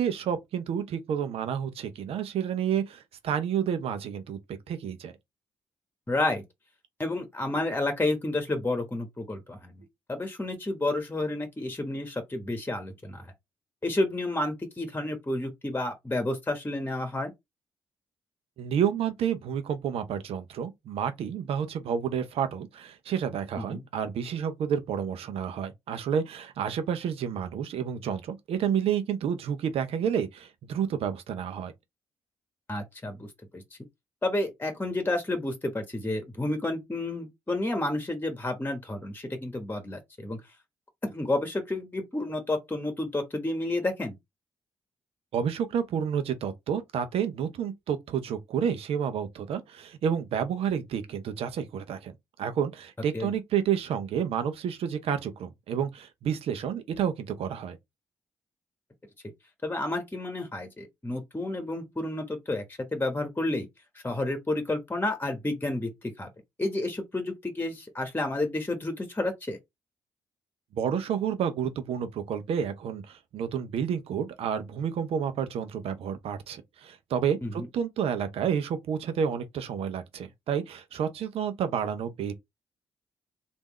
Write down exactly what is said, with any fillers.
সব কিন্তু ঠিকমতো মানা হচ্ছে কিনা সেটা নিয়ে স্থানীয়দের মাঝে কিন্তু উদ্বেগ থেকেই যায়। রাইট। এবং আমার এলাকায়ও কিন্তু আসলে বড় কোনো প্রকল্প হয়নি। তবে শুনেছি বড় শহরে নাকি এসব নিয়ে সবচেয়ে বেশি আলোচনা হয়। এসব নিয়ম মানতে কি ধরনের প্রযুক্তি বা ব্যবস্থা আসলে নেওয়া হয়? নিয়ম মানতে ভূমিকম্প মাপার যন্ত্র, মাটি বা হচ্ছে ভবনের ফাটল সেটা দেখা হুম, হয়, হুম। আর বিশেষজ্ঞদের পরামর্শ নেওয়া হয়। আসলে আশেপাশের যে মানুষ এবং যন্ত্র এটা মিলেই কিন্তু ঝুঁকি দেখা গেলে দ্রুত ব্যবস্থা নেওয়া হয়। আচ্ছা, বুঝতে পেরেছি। তবে এখন যেটা আসলে বুঝতে পারছি যে ভূমিকম্প নিয়ে মানুষের যে ভাবনার ধরন সেটা কিন্তু বদলাচ্ছে এবং গবেষকরা কি পুরনো তথ্য নতুন তথ্য দিয়ে মিলিয়ে দেখেন? গবেষকরা পুরনো যে তত্ত্ব তাতে নতুন তথ্য যোগ করে সীমাবদ্ধতা এবং ব্যবহারিক দিক কিন্তু যাচাই করে থাকেন। এখন ওকে। টেকটনিক প্লেটের সঙ্গে মানবসৃষ্ট যে কার্যক্রম এবং বিশ্লেষণ এটাও কিন্তু করা হয়। বুঝতে পেরেছি। তবে আমার কি মনে হয় যে নতুন এবং পুরনো তথ্য একসাথে ব্যবহার করলেই শহরের পরিকল্পনা আর বিজ্ঞান ভিত্তিক হবে। এই যে এসব প্রযুক্তি কি এস আসলে আমাদের দেশেও দ্রুত ছড়াচ্ছে? বড় শহর বা গুরুত্বপূর্ণ প্রকল্পে এখন নতুন বিল্ডিং কোড আর ভূমিকম্প মাপার যন্ত্র ব্যবহার বাড়ছে। তবে হুম, হুম। প্রত্যন্ত এলাকায় এসব পৌঁছাতে অনেকটা সময় লাগছে, তাই সচেতনতা বাড়ানো বেশ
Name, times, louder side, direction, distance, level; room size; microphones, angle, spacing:
voice 1, 0.0-4.4 4.7-5.1 18.6-31.7 45.3-57.8 70.7-82.3, right 8 dB, 70° right, 0.7 m, -30 dB
voice 2, 6.1-6.4 7.0-9.8 10.1-13.3 13.8-17.3 23.6-23.8 32.7-33.2 33.5-33.6 34.2-40.4 41.0-44.2 53.1-53.3 59.6-62.6 62.9-63.7 64.0-66.3 66.6-69.6 77.4-77.7, left 2 dB, 20° left, 1.1 m, -30 dB
3.4 x 2.6 x 3.1 m
supercardioid pair, 50°, 10 cm